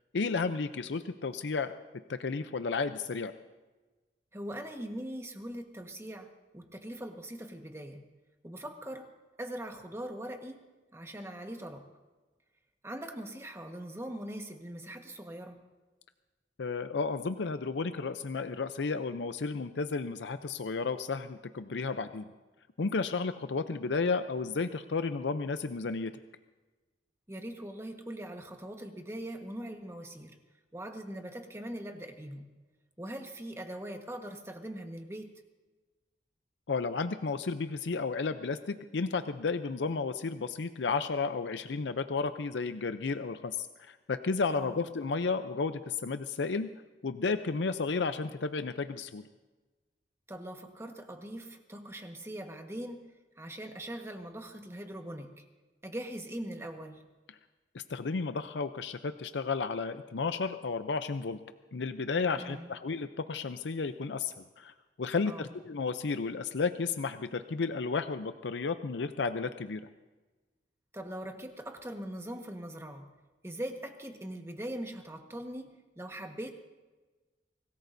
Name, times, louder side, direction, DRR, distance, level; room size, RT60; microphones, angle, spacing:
voice 1, 0.1-1.7 2.1-3.3 16.6-22.2 22.8-26.1 36.7-46.7 47.0-49.2 57.7-61.4 61.7-69.8, left 4 dB, 90° left, 10 dB, 0.6 m, -32 dB
voice 2, 4.3-8.0 8.4-9.1 9.4-10.7 10.9-11.9 12.8-15.6 27.3-30.4 30.7-32.5 33.0-35.3 44.5-44.8 50.3-55.4 55.8-57.0 62.4-62.7 65.3-65.5 70.9-73.1 73.4-76.5, right 1 dB, 15° right, 4 dB, 1.4 m, -41 dB
24.5 x 18.5 x 2.7 m, 1.2 s
head